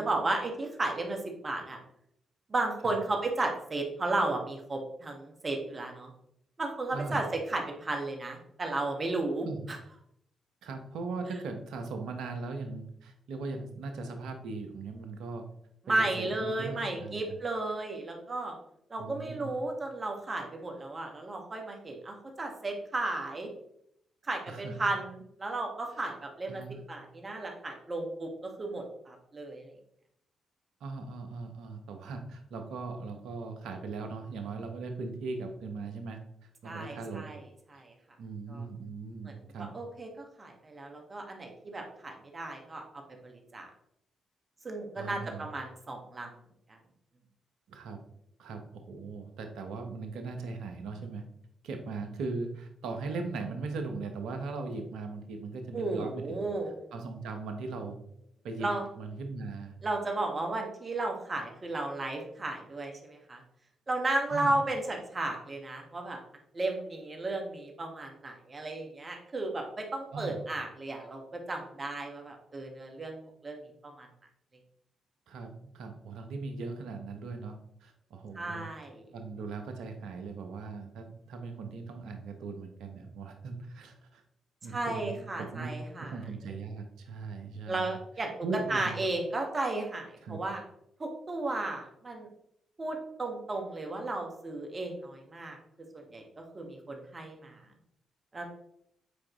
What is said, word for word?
จะบอกว่าไอ้ที่ขายเล่มละ สิบ บาทอะ บางคครับ นเขาไปจัดเซต เพราะเราอะมีครบทั้งเซตอยู่แล้วเนาะ บางคนเขาอไปจัดา เซตขายเป็น พัน เลยนะ แต่เราอะไม่รู้ อืม ครับ เพราะว่าถ้าเกิดสะสมมานานแล้วยัง เรียกว่ายังน่าจะสภาพดีอยู่ อย่างเงี้ย มันก็ไปใหมจั่เลเซตมันก็ย ใหม่กริ๊บเลย แล้วก็เราอืก็ไม่รู้ม จนเราขายไปหมดแล้วอะ แล้วเราค่อยมาเห็น อ้าว เขาจัดเซตขาย ขายกันเป็น พัน แล้วเราก็ขายแบบเล่มละ สิบ บาท มิน่าล่ะขายลงปุ๊บก็คือหมดปั๊บเลย อะไรอย่างเงี้ย อา ๆ ๆ ๆ แต่ว่าเราก็ เราก็ขายไปแล้วเนาะ อย่างน้อยเราก็ได้พื้นที่กลับคืนมาใช่ไหม? เรใาชก็ได้ค่าลง ่ ๆ ใช่ค่ะ อืก็ม เหมือนๆ ครกั็ บ โอเค ก็ขายไปแล้ว แล้วก็อันไหนที่แบบขายไม่ได้ก็เอาไปบริจาค ซึ่งก็น่าจะประมาณ สอง ลังเหมือนกัน อืม ครับ ครับ โอ้โฮ แต่ แต่ว่ามันก็น่าใจหายเนาะ ใช่ไหม? เก็บมา คือต่อให้เล่มไหนมันไม่สนุกเนี่ย แต่ว่าถ้าเราหยิบมาบางทีมันก็จะโอนึกย้อนไปถึง้โฮ ความทรงจำวันที่เราไปหยิเรบา มันขึ้นมา เราจะบอกว่าวันที่เราขาย คือเราไลฟ์ขายด้วย ใช่ไหมคะ เรานั่งอเล่าา เป็นฉาก ๆ เลยนะว่าแบบ อะ เล่มนี้ เรื่องนี้ประมาณไหน อะไรอย่างเงี้ย คือแบบไม่ต้องเปิดอา อ่านเลยอะ เราก็จำได้ว่าแบบ เออ เนื้อเรื่องของเรื่องนี้ประมาณไหน อะไรอย่างเงี้ย ครับ ๆ โอ้ ทั้งที่มีเยอะขนาดนั้นด้วยเนาะ โอ้โฮ ใชฟั่ งดูแล้วก็ใจหายเลยแบบว่า ถ้า ถ้าเป็นคนที่ต้องอ่านการ์ตูนเหมือนกันเนี่ย มใัชน่คง ค่ะ ใจหก็าคงทำใจย ยาก ใช่ แล้วอย่างๆ ตุ๊กตาเองก็ใจหาย เพรคราะับ ว่าทุกตัวอะมันพูดตรง ๆ เลยว่าเราซื้อเองน้อยมาก คือส่วนใหญ่ก็คือมีคนให้มา แล้ว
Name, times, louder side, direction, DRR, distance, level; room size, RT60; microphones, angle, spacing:
voice 1, 0.0-1.8 2.5-6.1 6.6-9.8 15.9-18.6 18.9-23.5 24.2-26.6 26.9-29.7 36.6-37.4 37.7-37.9 38.5-38.7 39.2-43.7 44.6-46.3 55.7-56.7 58.6-58.9 59.8-63.4 63.9-66.2 66.5-73.2 73.4-74.1 78.4-79.0 84.7-86.1 87.7-90.6 91.0-92.3 92.8-95.6 95.9-97.6 98.3-98.5, right 2 dB, 40° right, 2 dB, 1.8 m, -34 dB
voice 2, 6.9-7.2 9.4-9.7 10.6-15.5 15.9-17.2 19.0-19.5 24.5-24.8 26.5-26.8 30.8-36.2 36.6-37.3 38.2-39.8 45.0-45.5 47.7-48.0 48.4-51.2 51.6-56.5 56.9-58.0 58.4-58.7 59.0-59.8 64.3-64.5 70.1-70.4 75.3-77.6 77.8-78.7 79.1-84.2 84.6-87.9 88.4-89.0 90.2-90.4, right 3 dB, 75° right, 6 dB, 1.1 m, -39 dB
8.4 x 4.8 x 3.2 m, 0.73 s
hypercardioid pair, 45°, 0 cm